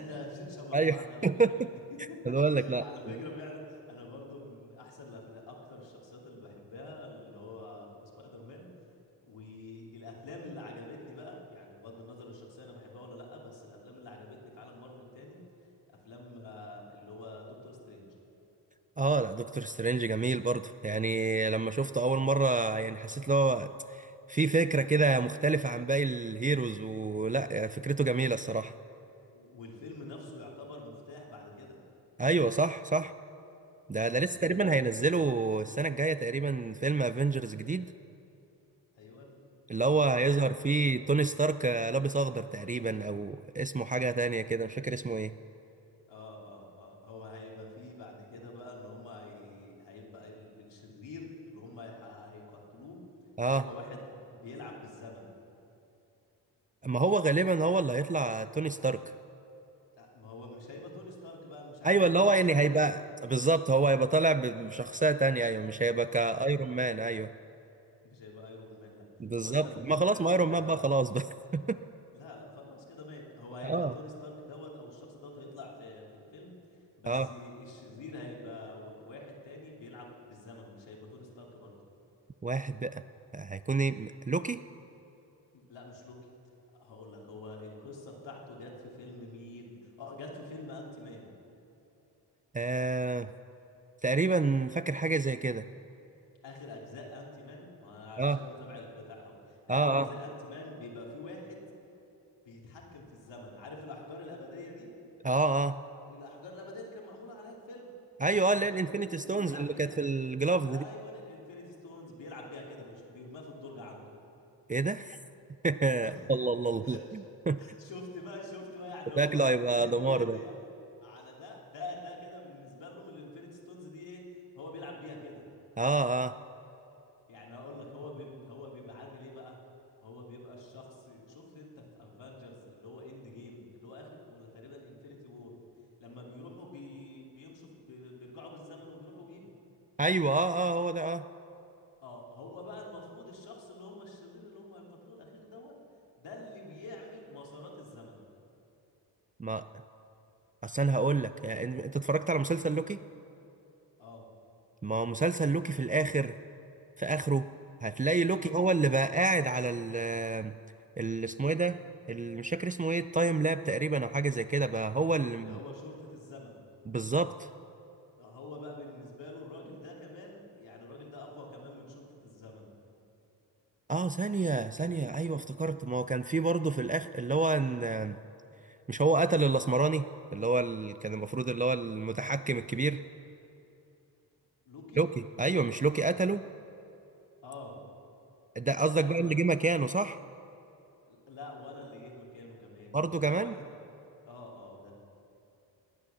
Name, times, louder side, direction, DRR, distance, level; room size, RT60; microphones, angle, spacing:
voice 1, 0.0-1.7 2.1-8.7 9.2-15.4 16.0-18.1 29.3-31.8 34.1-34.8 38.9-39.4 40.0-40.9 46.1-53.0 53.4-55.3 60.0-62.2 62.5-63.0 66.3-66.6 68.0-69.0 69.4-70.9 72.1-76.5 77.0-81.7 85.7-86.2 86.7-91.3 96.4-101.7 102.4-104.9 106.0-107.9 108.5-110.0 110.5-114.0 116.0-116.1 116.4-117.3 117.6-120.5 121.0-124.2 124.6-125.4 127.3-129.6 130.0-135.6 136.0-139.5 142.0-145.7 146.2-148.2 154.0-154.3 158.3-158.7 165.3-166.6 168.2-172.7 184.7-185.0 187.4-187.7 189.0-189.4 191.0-193.6 194.3-194.9, left 2 dB, 80° left, -2 dB, 3.0 m, -46 dB
voice 2, 0.7-1.7 2.3-2.8 19.0-28.7 32.2-33.1 33.9-37.9 39.7-45.3 53.4-53.6 56.8-59.0 61.8-67.3 69.2-71.3 71.5-71.8 73.6-73.9 77.1-77.3 82.4-83.0 83.3-84.6 92.5-93.3 94.0-95.7 98.2-98.4 99.7-100.1 105.2-105.8 108.2-110.8 114.7-115.2 115.6-117.0 117.5-117.6 119.2-120.4 125.8-126.4 140.0-141.3 149.4-149.7 150.6-153.0 154.8-156.3 157.0-157.5 157.8-160.6 161.0-161.8 162.1-165.5 166.9-167.5 173.9-178.2 178.9-183.0 185.0-185.1 185.4-186.4 188.6-190.2 192.9-193.5, right 3 dB, 20° right, 12 dB, 0.4 m, -28 dB
19.5 x 8.7 x 7.0 m, 2.8 s
cardioid pair, 65°, 43 cm